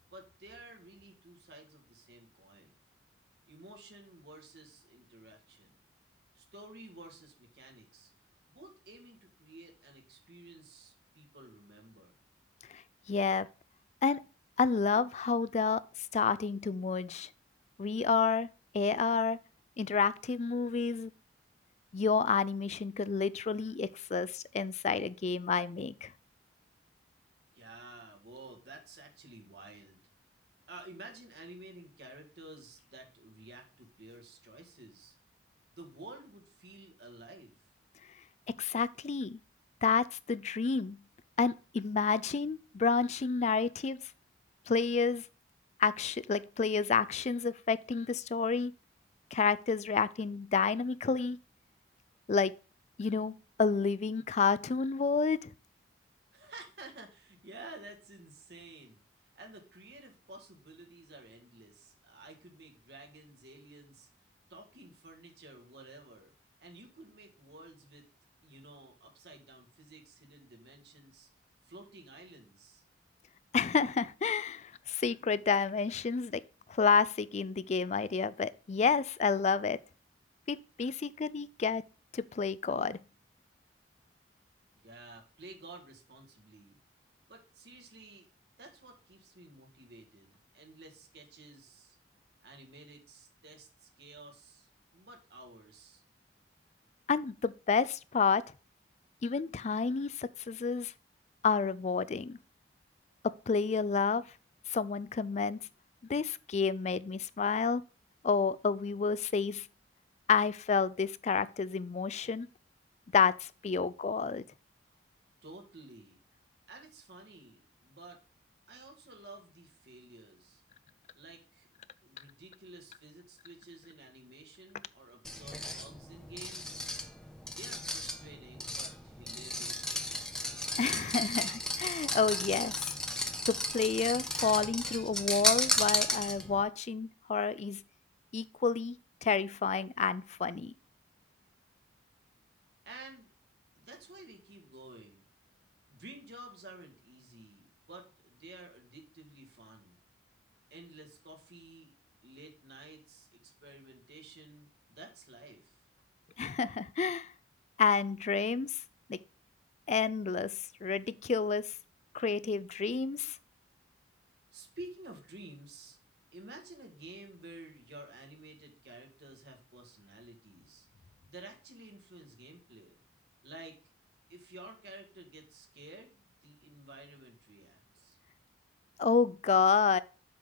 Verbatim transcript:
but they are really two sides of the same coin. Emotion versus interaction, story versus mechanics, both aiming to create an experience people remember. Yep. And I love how they're starting to merge V R, A R, interactive movies. Your animation could literally exist inside a game I make. Yeah, whoa, that's actually wild. Uh, imagine animating characters that react to players' choices. The world would feel alive. Exactly. That's the dream. And imagine branching narratives, players action like players' actions affecting the story, characters reacting dynamically, like, you know, a living cartoon world. Yeah, that's insane. And the creative possibilities are endless. I could make dragons, aliens, talking furniture, whatever. And you could make worlds with, you know, upside down physics, hidden dimensions, floating islands. Secret dimensions, like classic indie game idea, but yes, I love it. We basically get to play God. Yeah, play God responsibly. But seriously, that's what keeps me motivated. Endless sketches, animatics, tests, chaos, but hours. And the best part, even tiny successes are rewarding. A player laugh, someone comments, "This game made me smile," or a viewer says, "I felt this character's emotion." That's pure gold. Totally. And it's funny, but I also love the failures. Like ridiculous physics glitches in animation or absurd bugs in games. They are frustrating but hilarious too. Oh, yes. The player falling through a wall while uh, watching horror is equally terrifying and funny. And that's why we keep going. Dream jobs aren't easy, but they are addictively fun. Endless coffee, late nights, experimentation. That's life. And dreams, like endless, ridiculous, creative dreams. Speaking of dreams, imagine a game where your animated characters have personalities that actually influence gameplay. Like, if your character gets scared, the environment reacts. Oh god.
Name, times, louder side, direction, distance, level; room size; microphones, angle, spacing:
voice 1, 0.1-2.7 3.5-5.7 6.3-8.1 8.5-12.1 27.5-30.0 30.7-35.2 35.7-37.7 56.3-59.0 59.4-64.1 64.5-66.3 66.6-68.1 68.4-71.3 71.6-72.8 84.7-86.8 87.3-88.3 88.6-92.0 92.4-96.0 115.4-116.2 116.7-118.2 118.7-120.6 121.1-121.7 122.0-126.8 127.5-130.3 142.9-143.3 143.8-145.2 145.9-150.0 150.7-151.9 152.2-155.8 164.5-166.0 166.3-170.9 171.3-173.0 173.4-173.8 174.3-178.2, right 2 dB, 70° right, 1.8 m, -52 dB
voice 2, 13.1-13.5 14.0-14.2 14.6-15.8 16.1-17.3 17.8-18.5 18.7-19.4 19.8-21.1 21.9-26.1 38.5-39.4 39.8-41.0 41.4-44.0 44.7-45.2 45.8-48.7 49.3-51.4 52.3-52.5 53.0-55.5 73.5-76.4 76.7-79.8 80.5-81.8 82.1-83.0 97.1-98.4 99.2-100.9 101.4-102.4 103.2-104.2 104.7-105.6 106.1-107.8 108.2-109.7 110.3-112.5 113.1-114.4 130.8-132.9 133.5-137.8 138.3-139.0 139.2-140.7 156.4-157.3 157.8-158.8 159.1-159.2 159.9-161.7 162.1-163.4 179.0-180.0, left 5 dB, 40° left, 0.3 m, -30 dB
sound 1, 125.2-136.6, left 1 dB, 5° left, 0.6 m, -34 dB
7.5 x 3.8 x 5.4 m
head